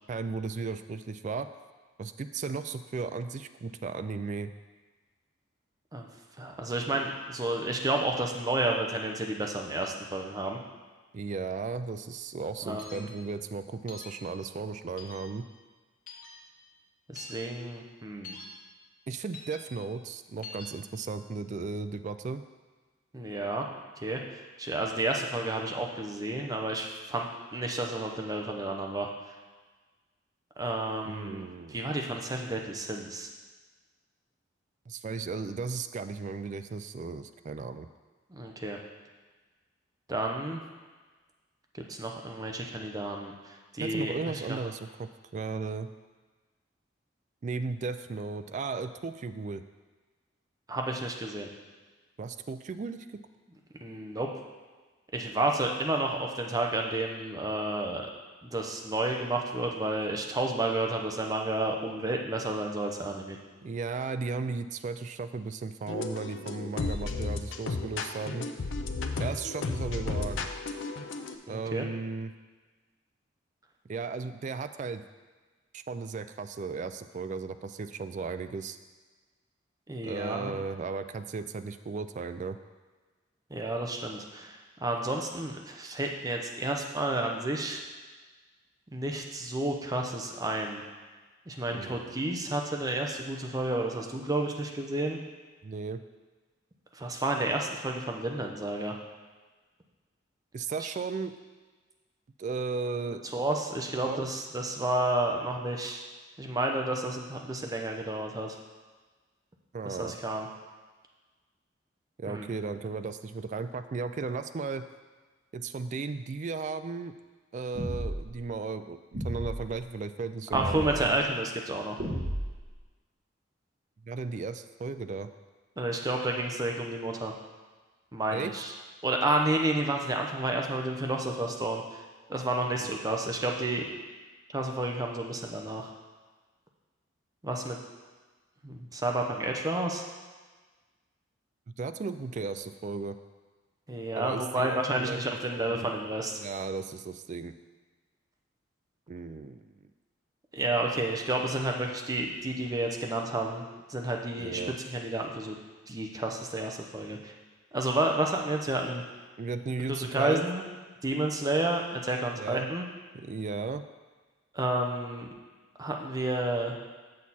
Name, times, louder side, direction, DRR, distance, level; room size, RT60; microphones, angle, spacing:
voice 1, 0.1-1.5 2.0-4.5 11.1-15.5 19.1-22.4 31.0-31.9 34.9-37.9 43.8-45.9 47.4-49.6 52.2-53.2 63.6-68.5 69.2-70.5 71.5-72.3 73.9-75.0 75.7-78.8 80.0-82.6 91.7-92.1 95.6-96.0 100.5-101.3 102.4-103.3 103.9-104.3 109.7-110.2 112.2-114.8 115.5-117.1 117.5-121.2 124.0-125.3 128.3-128.5 132.8-133.2 141.8-143.2 144.1-145.9 146.4-147.5 149.1-149.6 154.4-154.8 159.4-160.4 162.4-162.7 163.1-163.8, right 4 dB, 40° right, 11 dB, 0.3 m, -35 dB
voice 2, 6.4-10.6 12.6-13.1 17.1-18.3 23.1-23.7 24.0-29.1 30.6-31.4 31.7-33.3 38.3-38.8 40.1-40.6 41.9-44.2 44.5-44.6 50.7-51.5 53.8-54.3 55.1-58.1 58.4-63.4 71.5-71.8 79.9-80.5 83.5-87.8 88.9-90.8 91.5-95.2 96.9-99.0 100.8-100.9 103.3-106.0 106.4-108.6 109.9-110.5 112.3-112.5 120.5-122.0 125.8-127.3 128.1-128.7 129.0-131.8 132.3-133.8 134.5-135.9 137.4-137.8 138.6-140.0 143.9-146.4 150.5-153.6 153.9-154.6 154.9-155.6 155.9-157.3 157.7-159.0 159.9-160.7 161.0-162.9 164.5-165.3 165.8-166.7, right 1 dB, 20° right, 2 dB, 0.7 m, -31 dB
sound 1, 12.8-13.0 13.9-14.1 15.0-15.2 16.1-16.3 17.1-17.3 18.2-18.4 19.3-19.6 20.4-20.7, left 3 dB, 45° left, 1.1 m, -44 dB
sound 2, 65.9-71.4, left 3 dB, 85° left, 0.6 m, -33 dB
sound 3, 117.8-118.3 119.1-119.6 120.5-121.0 122.0-122.7, equal, 60° right, 1.3 m, -33 dB
7.2 x 6.5 x 4.1 m, 1.3 s
head